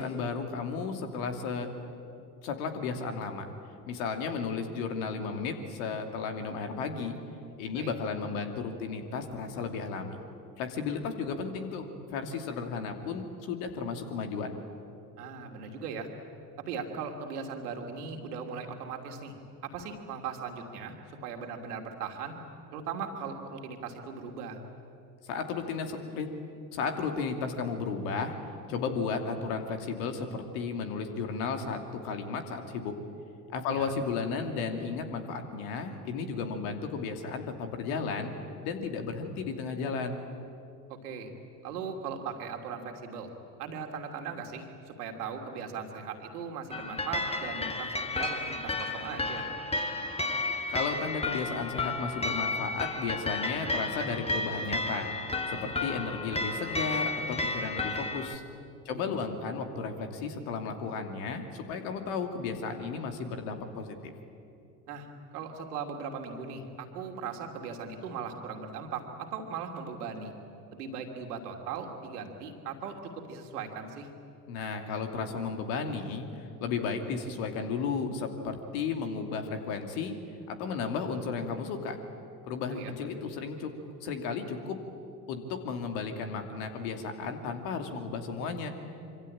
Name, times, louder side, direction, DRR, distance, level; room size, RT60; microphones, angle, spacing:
voice 1, 0.0-1.7 2.2-3.4 3.9-7.2 7.6-10.2 10.6-14.6 25.2-26.3 26.7-28.3 28.7-33.0 33.5-38.3 38.6-40.2 50.7-55.1 55.5-58.4 58.8-64.1 74.5-80.2 80.5-82.0 82.4-83.7 84.0-84.8 85.3-88.7, left 5 dB, 60° left, 5 dB, 2.8 m, -34 dB
voice 2, 15.2-16.1 16.7-19.3 19.6-22.4 22.7-24.6 33.7-33.9 40.9-41.3 41.6-43.3 43.6-49.5 58.9-59.3 64.9-65.1 65.3-70.3 70.7-74.1 82.7-82.9, right 6 dB, 70° right, 3 dB, 3.0 m, -38 dB
sound 1, 46.7-58.3, left 2 dB, 10° left, 1.9 m, -32 dB
25.5 x 25.0 x 8.8 m, 2.6 s
figure-of-eight pair, 65°, 48 cm